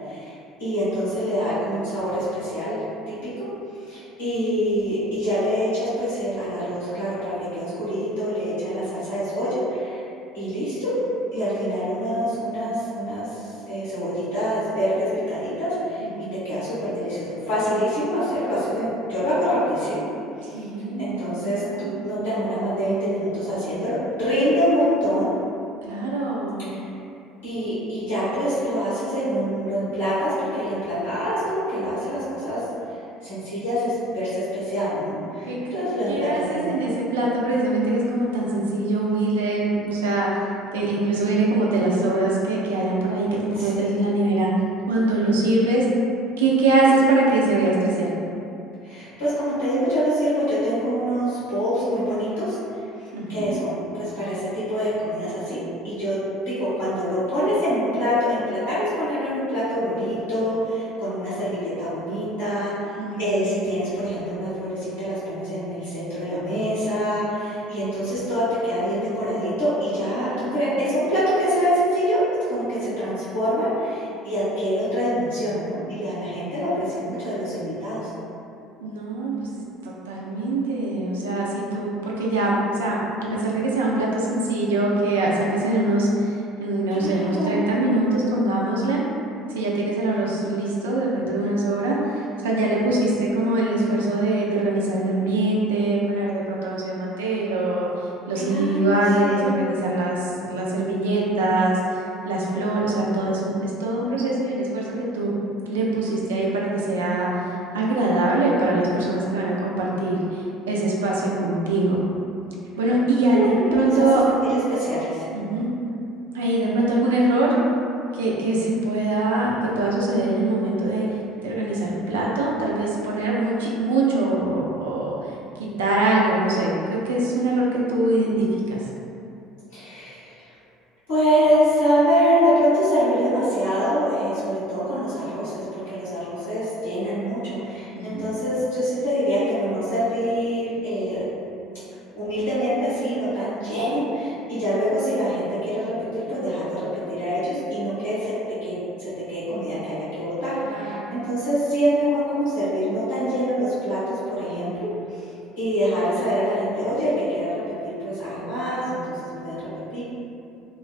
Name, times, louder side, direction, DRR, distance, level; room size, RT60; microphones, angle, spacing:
voice 1, 0.6-3.5 3.9-10.0 10.3-11.0 11.3-16.0 16.3-20.0 20.4-20.6 21.0-25.3 26.7-26.8 27.4-32.6 33.2-36.7 43.5-43.9 48.8-52.6 53.3-72.2 72.5-78.1 86.9-87.8 98.3-99.0 99.2-99.6 113.3-115.2 129.7-130.5 131.1-141.2 141.6-141.7 142.1-148.3 148.6-148.7 149.0-154.9 155.2-155.3 155.6-157.5 157.8-160.0, equal, 80° left, -12 dB, 1.3 m, -25 dB
voice 2, 20.5-21.3 21.6-22.1 25.8-26.7 35.5-35.6 36.1-40.3 40.7-44.5 44.9-45.9 46.4-48.1 53.1-53.6 63.0-63.6 70.0-70.7 78.8-79.3 79.8-89.0 89.5-97.9 98.3-101.8 102.2-105.3 105.7-112.0 112.8-114.2 115.3-115.7 116.3-117.5 118.1-121.0 121.4-125.2 125.8-126.7 127.0-128.8 137.9-138.4 150.6-151.1, right 2 dB, 75° right, -3 dB, 0.4 m, -23 dB
3.0 x 2.1 x 2.4 m, 2.6 s
figure-of-eight pair, 60°, 0 cm